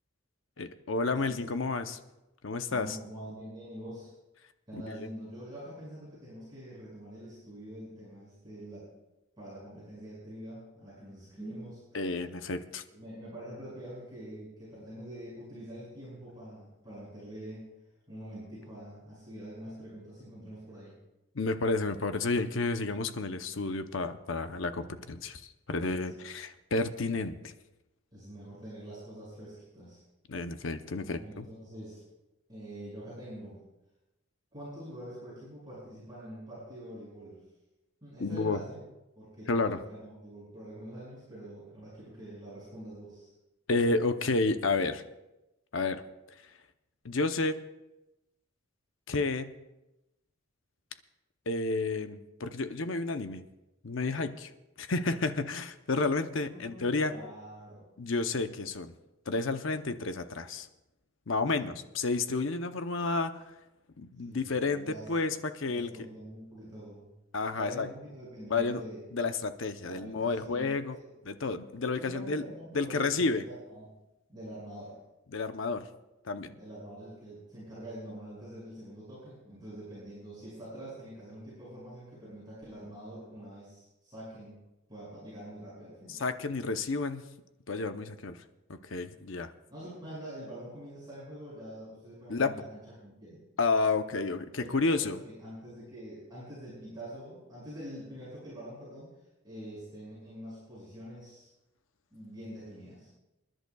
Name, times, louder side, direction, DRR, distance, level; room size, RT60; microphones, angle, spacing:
voice 1, 0.6-2.0 2.4-3.0 11.9-12.8 21.3-27.5 30.3-31.5 38.2-38.6 39.5-39.8 43.7-45.0 45.7-46.0 47.0-47.6 49.1-49.5 51.5-53.4 53.8-54.5 54.8-57.1 58.0-58.9 59.3-60.7 61.3-63.4 64.0-65.9 67.3-67.9 68.5-68.8 69.1-71.0 71.3-72.4 72.7-73.4 75.3-75.8 76.3-76.5 86.2-87.2 87.7-88.4 88.8-89.5 92.3-92.6 93.6-95.2, left 3 dB, 65° left, 9 dB, 0.7 m, -31 dB
voice 2, 1.1-1.5 2.6-4.1 4.7-8.9 9.4-12.2 12.9-17.6 18.1-21.0 28.1-30.0 31.0-32.0 32.5-33.6 34.5-37.4 38.0-38.8 39.2-43.3 56.5-57.9 64.3-67.1 67.5-69.0 69.8-71.1 72.0-73.9 74.3-75.0 76.5-84.6 84.9-86.2 89.7-93.4 94.6-99.1 99.4-101.5 102.1-103.1, right 1 dB, 20° right, -8 dB, 5.7 m, -45 dB
27.5 x 11.0 x 2.3 m, 0.95 s
head